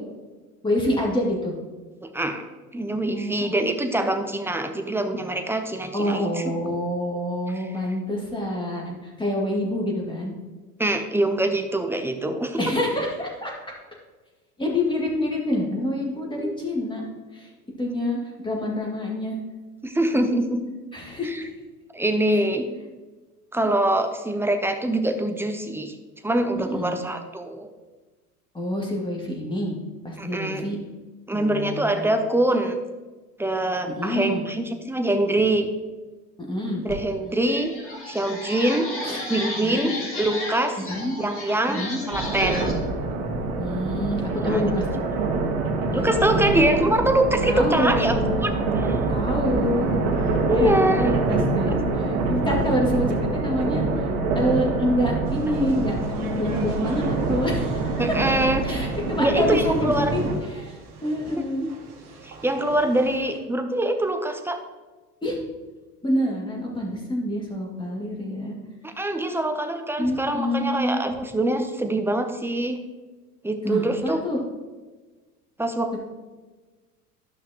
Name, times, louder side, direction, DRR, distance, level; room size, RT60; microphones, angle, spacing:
voice 1, 0.6-1.5 3.1-3.7 5.9-10.3 12.6-13.5 14.6-17.0 17.3-17.5 17.8-19.4 20.9-21.4 26.6-27.0 28.5-29.7 30.0-30.8 31.3-32.1 34.0-34.4 36.5-36.8 39.0-39.2 39.6-40.0 40.8-41.1 41.7-42.0 43.6-45.0 45.9-46.3 47.5-48.4 49.1-58.0 58.6-60.7 61.0-61.7 65.2-65.4 66.0-68.6 70.0-71.0 73.6-74.4 75.9-76.0, left 1 dB, 10° left, -2 dB, 2.3 m, -27 dB
voice 2, 2.0-2.5 2.7-6.6 7.5-7.7 10.8-12.6 16.4-16.6 19.8-20.6 21.2-21.4 21.9-22.7 23.5-26.0 26.2-27.7 30.2-30.6 31.3-32.8 33.4-35.7 36.8-37.7 38.1-38.9 39.3-40.8 41.2-42.8 44.3-44.6 45.9-49.0 50.5-51.1 51.7-51.8 58.0-58.6 59.2-60.1 61.6-61.7 62.2-64.6 68.8-72.8 73.4-74.2 75.6-76.0, right 1 dB, 5° right, 6 dB, 0.7 m, -24 dB
sound 1, 36.9-37.0 37.4-42.7, left 1 dB, 30° left, 2.6 m, -34 dB
sound 2, 42.1-60.4, right 3 dB, 60° right, 1.5 m, -25 dB
sound 3, 55.2-63.4, right 3 dB, 75° right, 1.6 m, -42 dB
12.0 x 5.8 x 3.0 m, 1.3 s
hypercardioid pair, 80°, 44 cm